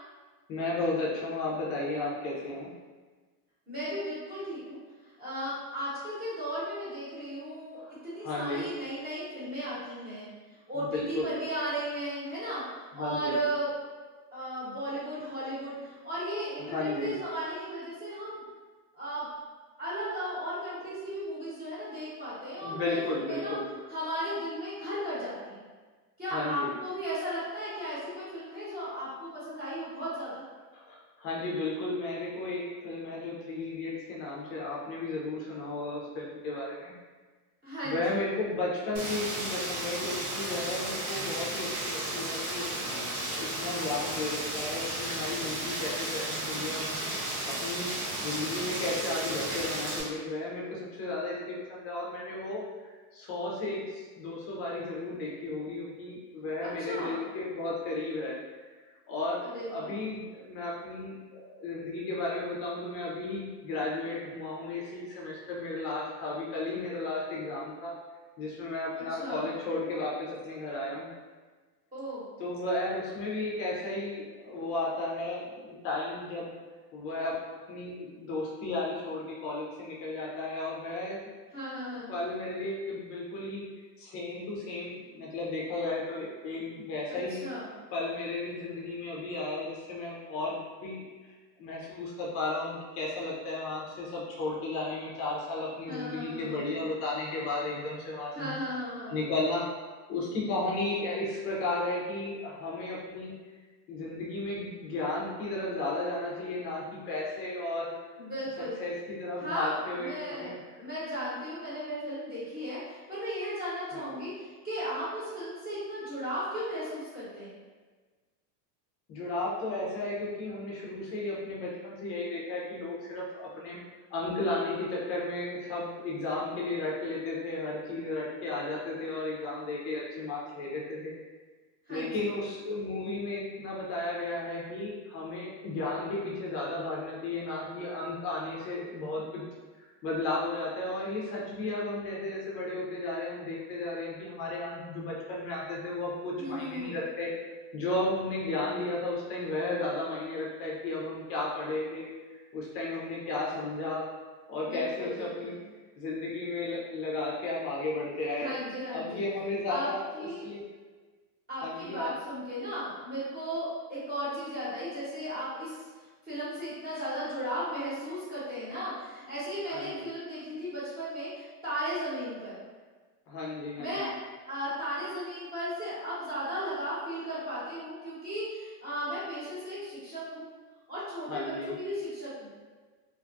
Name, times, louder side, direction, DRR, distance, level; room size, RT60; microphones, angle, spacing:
voice 1, 0.5-2.7 7.8-7.9 8.2-8.6 10.8-11.3 12.9-13.4 16.7-17.1 22.6-23.6 26.3-26.7 30.7-36.9 37.8-43.0 43.3-47.2 47.4-47.9 48.2-58.4 59.1-68.0 68.4-71.1 72.4-76.5 76.9-77.3 77.6-81.2 82.1-83.7 84.0-87.5 87.9-91.3 91.6-98.6 99.1-99.7 100.1-103.3 103.9-107.9 108.8-110.6 113.9-114.2 119.1-123.8 124.1-131.1 131.9-139.4 139.8-147.3 147.7-154.1 154.5-155.6 156.0-158.5 158.9-160.1 160.4-160.6 161.6-162.1 169.7-170.0 173.3-174.1 181.3-181.7, left 2 dB, 30° left, -4 dB, 0.5 m, -34 dB
voice 2, 3.7-13.7 14.3-18.4 18.9-19.3 19.8-23.6 23.9-25.6 26.2-30.4 37.6-38.1 56.6-57.2 59.4-59.9 68.9-69.5 71.9-72.3 81.5-82.1 87.1-87.7 95.9-96.7 98.3-99.2 108.2-108.8 109.4-117.5 131.9-132.3 146.4-147.0 154.6-155.6 158.4-159.2 159.7-160.5 161.5-172.6 173.8-180.4 180.9-182.5, equal, 20° right, -10 dB, 1.0 m, -36 dB
Rain, 39.0-50.0, right 1 dB, 65° right, 1.0 m, -34 dB
2.5 x 2.3 x 2.5 m, 1.3 s
supercardioid pair, 145°, 49 cm